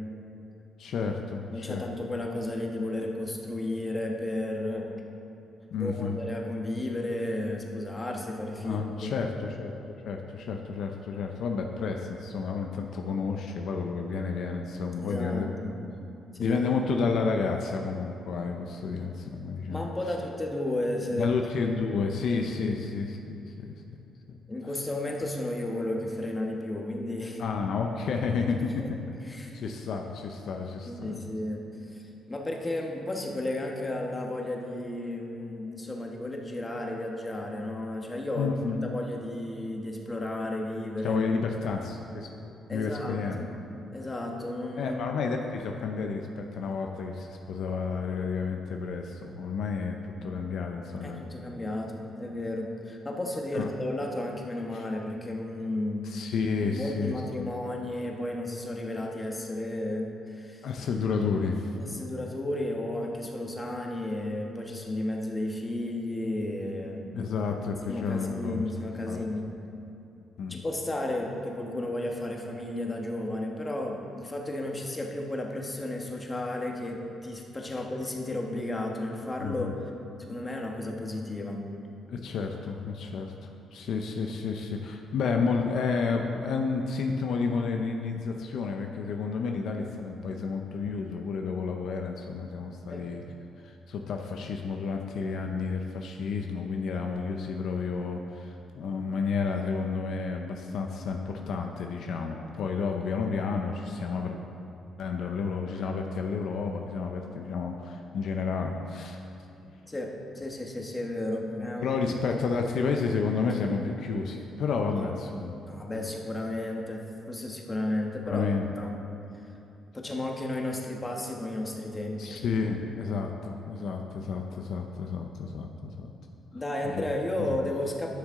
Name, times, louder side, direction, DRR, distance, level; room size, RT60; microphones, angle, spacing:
voice 1, 0.8-1.8 5.7-6.2 8.6-15.7 16.4-19.9 21.1-23.8 24.3-24.4 27.4-28.8 29.5-31.3 38.4-38.8 41.0-43.4 44.8-51.3 53.5-53.7 56.0-57.5 60.6-61.7 67.1-68.6 69.0-69.2 70.4-70.6 77.7-77.8 79.4-79.8 82.1-93.2 93.6-104.4 105.0-109.2 111.8-115.6 115.9-116.1 118.1-118.7 122.2-126.1 126.8-127.0, left 5 dB, 70° left, 3 dB, 0.6 m, -31 dB
voice 2, 1.5-5.1 5.7-9.1 14.9-15.7 16.3-16.6 19.7-21.8 22.3-22.7 24.5-27.4 28.6-28.9 29.3-29.6 30.8-41.2 42.7-43.5 43.9-45.2 51.0-56.2 56.7-60.7 61.8-67.0 67.9-69.5 70.5-79.8 80.3-81.7 92.9-93.1 109.9-112.0 114.9-115.1 115.6-118.5 118.8-119.1 119.9-122.4 126.5-128.1, left 1 dB, 20° left, 1 dB, 1.2 m, -33 dB
11.0 x 6.4 x 3.7 m, 2.9 s
cardioid pair, 90°, 0 cm